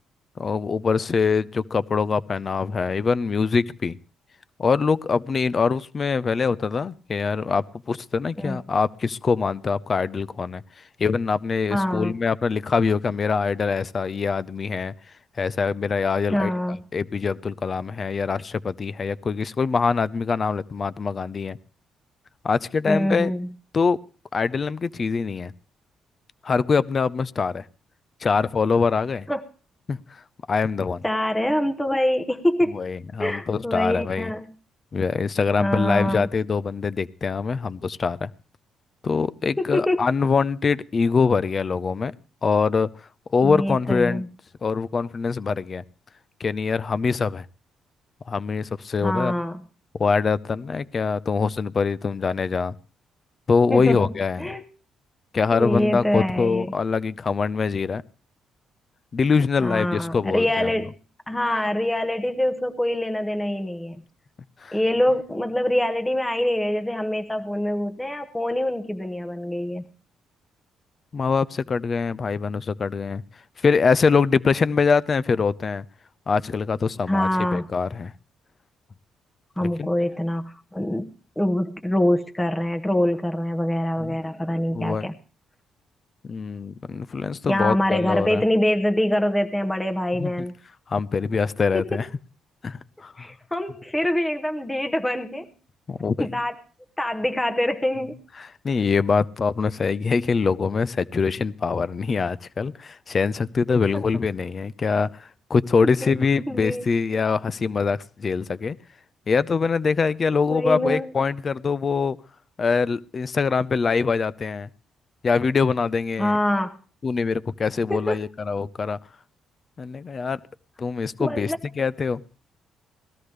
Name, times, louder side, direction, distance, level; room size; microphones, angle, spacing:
voice 1, 0.4-4.0 4.6-10.6 11.0-14.9 15.4-16.5 16.9-21.6 22.4-23.3 23.7-24.0 24.3-25.5 26.4-27.6 28.2-29.3 29.9-30.2 30.5-31.0 32.7-34.3 34.9-38.3 39.0-42.1 42.4-42.9 43.3-44.2 44.6-45.8 46.4-47.4 48.3-49.3 50.0-52.7 53.5-54.5 55.3-58.0 59.1-60.7 64.6-64.8 71.1-73.2 73.6-75.8 76.3-78.1 79.6-79.9 84.0-84.2 84.7-85.1 86.2-88.4 90.2-90.3 90.9-92.1 92.6-93.1 95.9-96.3 98.4-108.8 109.3-112.2 112.6-114.7 115.2-116.4 117.0-119.0 119.8-120.4 120.8-122.2, left 5 dB, 40° left, 0.6 m, -24 dB
voice 2, 11.7-12.1 16.3-16.8 22.9-23.5 29.3-29.4 31.0-32.8 33.2-34.5 35.6-36.3 39.6-40.1 43.4-44.3 49.0-49.6 53.7-54.1 54.4-54.6 55.5-56.7 59.6-60.9 61.3-64.0 64.7-69.8 77.1-77.7 79.6-85.1 87.5-90.5 91.7-92.0 93.2-95.5 96.2-96.6 97.0-98.2 103.9-104.0 106.0-106.8 110.5-111.0 116.2-116.7 117.9-118.2 121.2-121.6, left 1 dB, 10° left, 0.9 m, -24 dB
19.0 x 13.0 x 3.3 m
cardioid pair, 90°, 0 cm